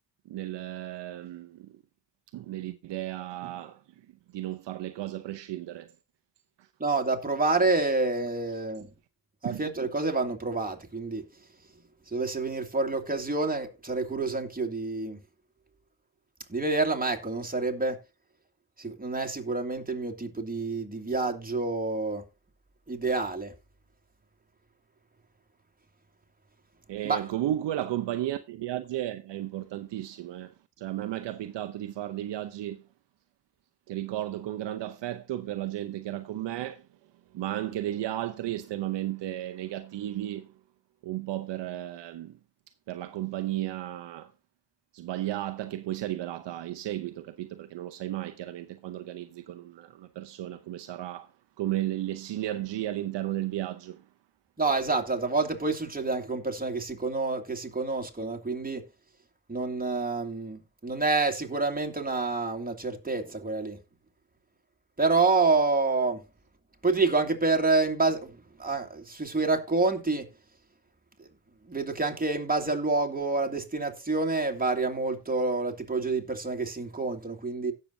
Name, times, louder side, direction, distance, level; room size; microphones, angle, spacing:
voice 1, 0.3-1.8 2.3-3.8 4.3-5.9 6.6-6.7 9.4-9.7 26.9-30.5 30.8-32.8 33.9-36.9 37.3-40.5 41.0-42.4 42.9-44.3 44.9-51.3 51.6-54.1, right 13 dB, 70° right, 0.8 m, -34 dB
voice 2, 6.8-8.9 9.4-11.2 12.1-15.2 16.5-18.0 18.8-22.2 22.9-23.5 27.0-27.2 54.6-58.8 59.5-63.8 65.0-66.2 66.8-70.3 71.7-77.7, right 3 dB, 20° right, 2.5 m, -28 dB
17.0 x 6.8 x 2.7 m
supercardioid pair, 45°, 44 cm